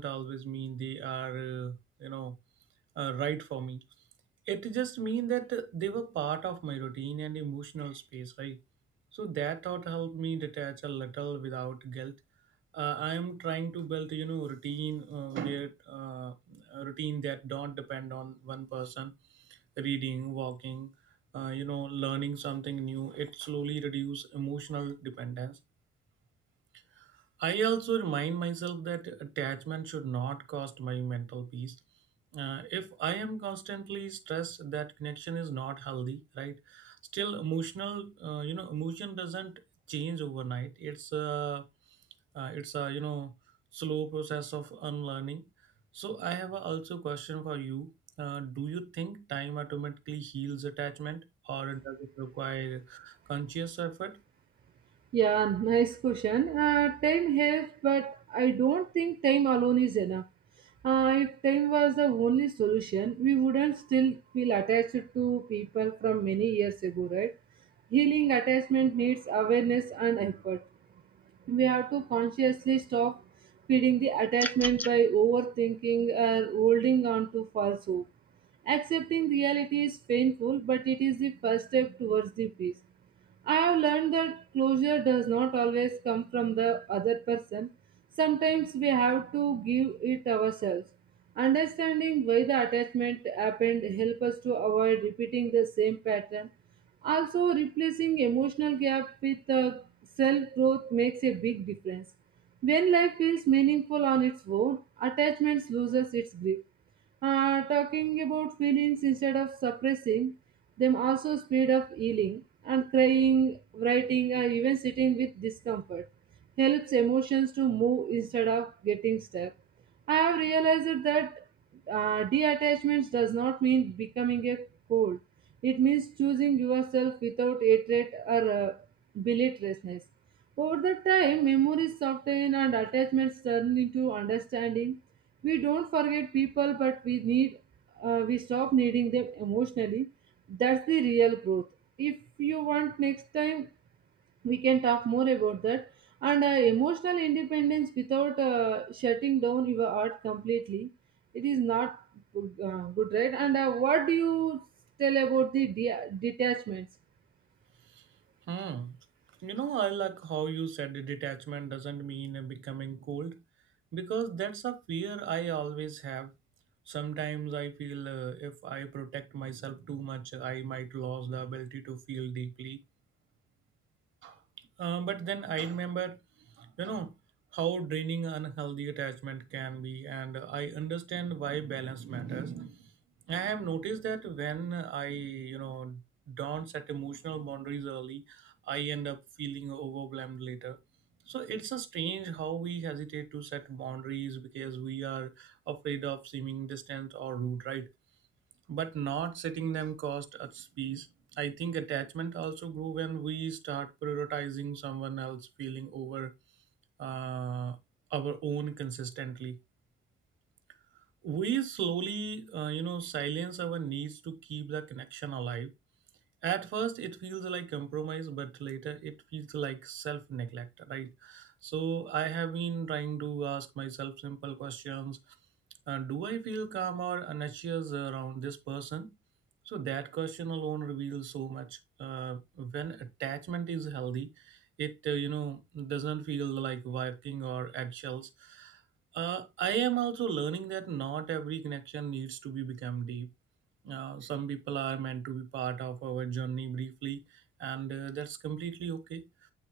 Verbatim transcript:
always mean they are uh, you know uh, right for me. It just mean that uh, they were part of my routine and emotional space, right? So that thought helped me detach a little without guilt. uh, I am trying to build you know routine uh, where uh, a routine that don't depend on one person. Reading, walking, uh, you know learning something new, it slowly reduce emotional dependence. I also remind myself that attachment should not cost my mental peace. Uh, if I am constantly stressed, that connection is not healthy, right? Still, emotional, uh, you know, emotion doesn't change overnight. It's a, uh, it's a, you know, slow process of unlearning. So I have a also question for you. Uh, do you think time automatically heals attachment, or does it require conscious effort? Yeah, nice question. Uh, time helps, but I don't think time alone is enough. Uh, if time was the only solution, we wouldn't still feel attached to people from many years ago, right? Healing attachment needs awareness and effort. We have to consciously stop feeding the attachment by overthinking or holding on to false hope. Accepting reality is painful, but it is the first step towards the peace. I have learned that closure does not always come from the other person. Sometimes we have to give it ourselves. Understanding why the attachment happened help us to avoid repeating the same pattern. Also, replacing emotional gap with uh, self growth makes a big difference. When life feels meaningful on its own, attachments loses its grip. Uh, talking about feelings instead of suppressing them also speed up healing, and crying, writing, or even sitting with discomfort helps emotions to move instead of getting stuck. I have realized that uh, detachment does not mean becoming a cold. It means choosing yourself without hatred or uh, belittleness. Over the time, memories soften and attachments turn into understanding. We don't forget people, but we need uh, we stop needing them emotionally. That's the real growth. If you want next time, we can talk more about that. And uh, emotional independence without uh, shutting down your art completely, it is not good, uh, good, right? And uh, what do you tell about the de- detachments? Hmm. You know, I like how you said the detachment doesn't mean becoming cold, because that's a fear I always have. Sometimes I feel uh, if I protect myself too much, I might lose the ability to feel deeply. Uh, but then I remember, you know, how draining unhealthy attachment can be, and I understand why balance matters. I have noticed that when I, you know, don't set emotional boundaries early, I end up feeling overwhelmed later. So it's a strange how we hesitate to set boundaries because we are afraid of seeming distant or rude, right? But not setting them cost us peace. I think attachment also grow when we start prioritizing someone else feeling over uh, our own consistently. We slowly, uh, you know, silence our needs to keep the connection alive. At first, it feels like compromise, but later it feels like self neglect, right? So, I have been trying to ask myself simple questions. Uh, do I feel calm or anxious around this person? So, that question alone reveals so much. Uh, when attachment is healthy, it, uh, you know, doesn't feel like working or eggshells. uh, I am also learning that not every connection needs to be become deep. Uh, some people are meant to be part of our journey briefly, and uh, that's completely okay.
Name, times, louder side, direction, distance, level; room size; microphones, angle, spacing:
voice 1, 0.0-2.3 3.0-3.8 4.5-8.6 9.1-12.1 12.7-19.1 19.5-20.9 21.3-25.6 27.0-27.1 27.4-31.8 32.3-39.6 39.9-41.7 42.3-43.3 43.7-45.5 45.9-47.9 48.2-54.2 158.5-159.0 159.4-163.4 163.9-166.3 166.9-172.8 174.2-174.4 174.8-176.2 176.6-177.1 177.5-182.9 183.3-186.0 186.3-190.8 191.2-197.9 198.7-201.1 201.3-206.3 207.0-207.8 208.1-209.6 211.2-215.7 216.4-225.2 225.9-229.1 229.6-238.8 239.1-243.3 243.8-247.2 247.6-249.3, right 8 dB, 75° right, 1.2 m, -35 dB
voice 2, 55.1-60.2 60.8-67.3 67.9-70.7 71.5-73.2 73.7-78.0 78.7-82.8 83.5-87.7 88.2-90.9 91.4-96.5 97.0-99.9 100.2-102.0 102.6-106.6 107.2-110.3 110.8-116.1 116.6-119.5 120.1-121.4 121.9-125.2 125.6-128.8 129.1-130.0 130.6-135.0 135.4-137.6 138.0-140.1 140.5-141.7 142.0-143.7 144.4-145.9 146.2-150.9 151.3-152.0 152.3-154.6 155.0-156.9, right 9 dB, 50° right, 0.6 m, -27 dB
sound 1, 74.4-74.9, left 1 dB, 10° left, 0.4 m, -33 dB
8.5 x 2.9 x 4.8 m
cardioid pair, 90°, 20 cm